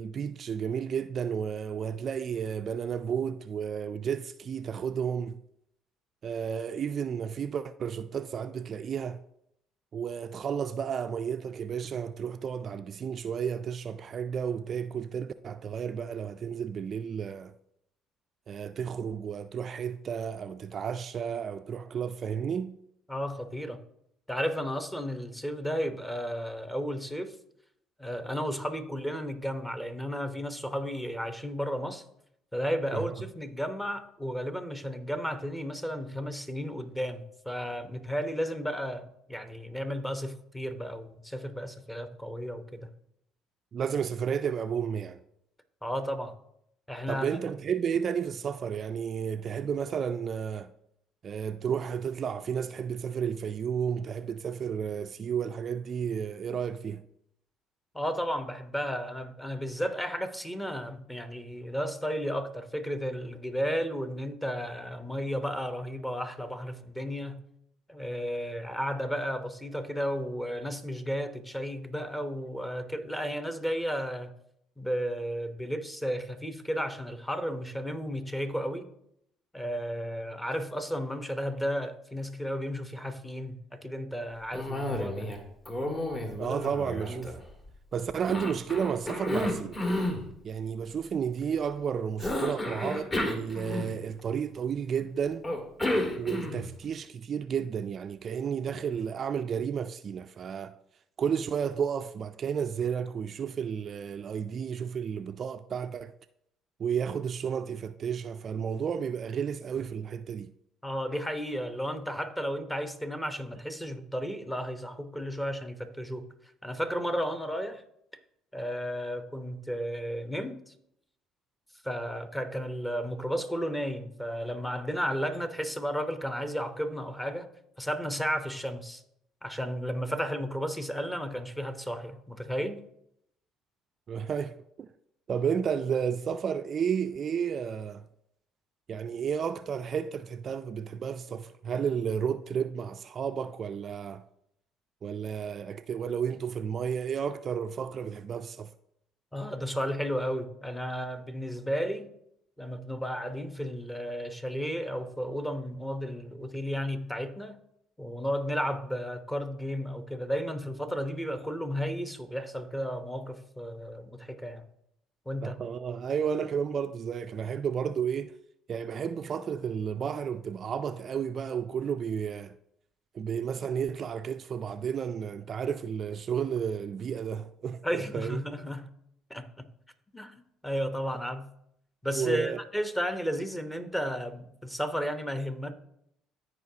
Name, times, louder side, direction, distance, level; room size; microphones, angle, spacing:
voice 1, 0.0-5.4 6.2-9.2 9.9-17.5 18.5-22.8 32.9-33.2 43.7-45.2 47.1-50.7 51.2-57.0 86.4-87.4 87.9-89.8 90.4-95.5 96.2-100.8 101.2-106.1 106.8-110.5 134.1-134.9 135.3-138.0 138.9-144.2 145.0-148.7 165.4-168.3 168.7-172.6 173.1-178.4 182.1-182.6, right 7 dB, 50° right, 0.3 m, -32 dB
voice 2, 23.1-23.8 24.3-27.4 28.0-32.0 32.5-42.9 45.8-46.3 46.9-47.4 57.9-67.4 67.9-74.3 74.8-78.9 79.5-85.3 110.8-116.2 116.6-117.8 118.5-120.7 121.8-127.5 127.8-129.0 129.4-132.8 149.3-152.1 152.6-157.6 158.0-164.7 165.3-165.6 177.8-178.9 179.3-179.7 180.1-180.3 180.6-181.5 182.0-185.7, equal, 10° left, 0.9 m, -33 dB
Cough, 84.5-85.4 85.7-87.7 88.3-90.2 92.2-94.2 95.4-96.7, left 1 dB, 30° left, 1.7 m, -31 dB
14.0 x 4.7 x 2.8 m
supercardioid pair, 80°, 0 cm